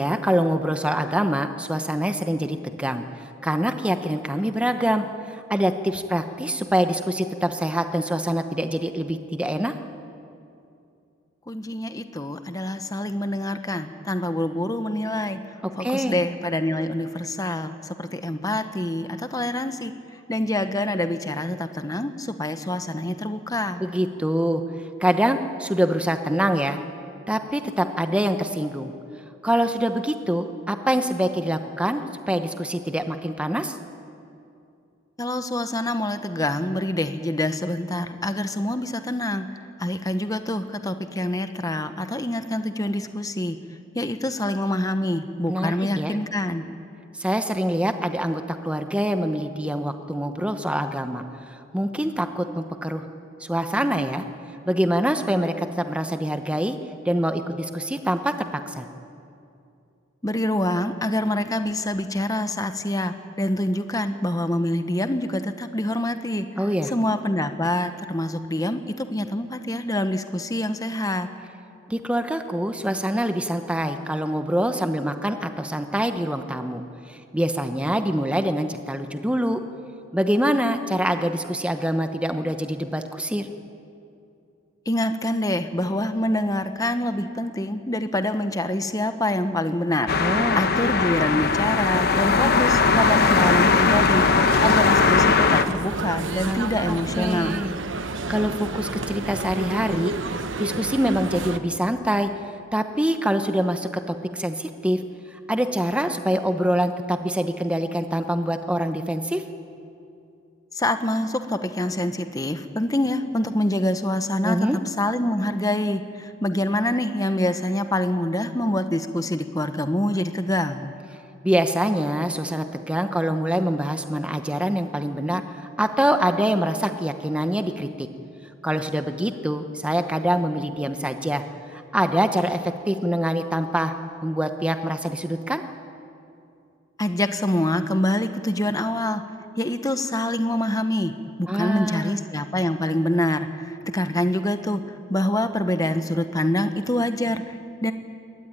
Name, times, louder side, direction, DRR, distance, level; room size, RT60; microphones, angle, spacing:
voice 1, 0.0-9.7 15.8-16.2 23.8-24.6 25.0-26.8 27.3-28.9 29.4-33.8 45.5-46.2 47.1-53.0 53.4-54.2 54.7-56.8 57.0-58.3 58.7-58.9 66.6-66.9 71.9-76.8 77.1-79.6 80.1-83.5 90.2-90.6 96.4-100.1 100.6-102.3 102.7-105.0 105.5-109.4 114.4-114.8 121.4-128.1 128.6-131.4 131.7-133.9 134.2-135.6 141.5-142.2, equal, 5° right, 7 dB, 1.0 m, -25 dB
voice 2, 11.5-15.4 15.8-19.9 20.3-23.8 35.2-39.4 39.8-43.6 43.9-46.7 60.2-66.4 66.9-71.3 84.9-94.3 94.6-97.6 110.7-114.6 115.0-120.9 137.0-139.2 139.6-141.1 141.4-144.8 145.1-147.9, left 1 dB, 20° left, 9 dB, 1.0 m, -25 dB
sound 1, 90.1-95.6, left 4 dB, 50° left, 1.0 m, -19 dB
sound 2, 93.8-101.6, right 3 dB, 70° right, 1.1 m, -31 dB
22.5 x 18.0 x 9.9 m, 2.6 s
head